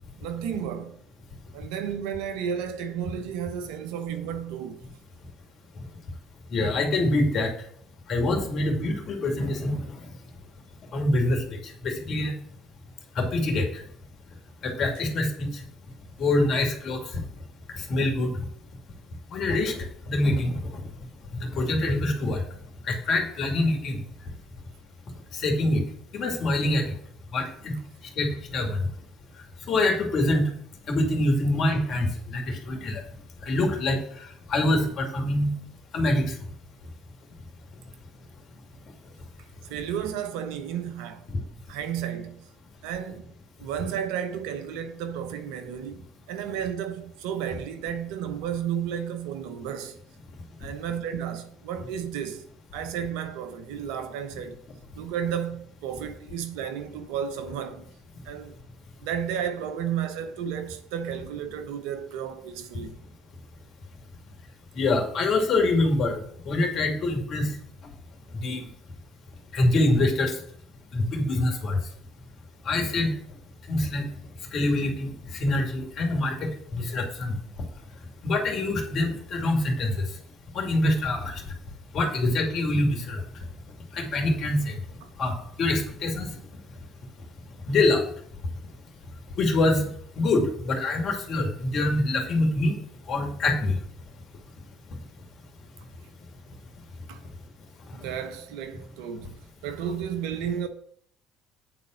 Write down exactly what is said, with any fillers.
Nothing worked. And then when I realized technology has a sense of humor too. Yeah, I can beat that. I once made a beautiful presentation on business pitch, basically a pitch deck. I practiced my speech, wore nice clothes, smelled good. When I reached the meeting, the projector refused to work. I tried plugging it in, shaking it, even smiling at it, but it stayed stubborn. So I had to present everything using my hands like a storyteller. I looked like I was performing a magic show. Failures are funny in hi- hindsight. And once I tried to calculate the profit manually, and I messed up so badly that the numbers look like a phone numbers. And my friend asked, "What is this?" I said, "My profit." He laughed and said, "Look at the profit. He's planning to call someone." And that day I promised myself to let the calculator do their job peacefully. Yeah, I also remember when I tried to impress the angel investors with big business words. I said things like scalability, synergy, and market disruption. But I used them in the wrong sentences. One investor asked, "What exactly will you disrupt?" I panicked and said, "Ah, your expectations?" They laughed, which was good, but I'm not sure if they were laughing with me or at me. That's like truth. The truth is building a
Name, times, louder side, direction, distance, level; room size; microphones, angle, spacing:
voice 1, 0.2-1.0 1.5-4.8 39.6-41.2 41.7-42.5 42.8-43.3 43.6-50.0 50.6-52.5 52.7-54.6 54.9-57.9 58.2-58.6 59.0-63.0 85.0-85.1 97.1-97.2 97.9-100.7, right 8 dB, 75° right, 0.9 m, -32 dB
voice 2, 6.5-7.5 8.1-9.8 10.9-11.4 11.8-12.3 13.2-13.6 14.6-15.5 16.2-17.0 17.9-18.4 19.3-19.8 20.1-20.6 21.5-22.4 22.9-24.0 25.4-25.8 26.1-26.9 27.3-27.7 28.2-28.8 29.7-30.4 30.9-33.0 33.5-34.0 34.5-35.5 35.9-36.3 64.8-66.2 66.5-67.5 68.4-68.6 69.5-70.3 70.9-71.8 72.7-73.1 73.7-74.0 74.5-75.1 75.4-76.3 76.7-77.3 78.2-79.9 80.5-81.3 81.9-83.2 83.9-84.7 85.2-86.3 87.7-88.0 89.4-89.8 90.2-92.7 93.1-93.7, left 2 dB, 55° left, 2.3 m, -24 dB
8.9 x 4.2 x 6.3 m
hypercardioid pair, 65°, 0 cm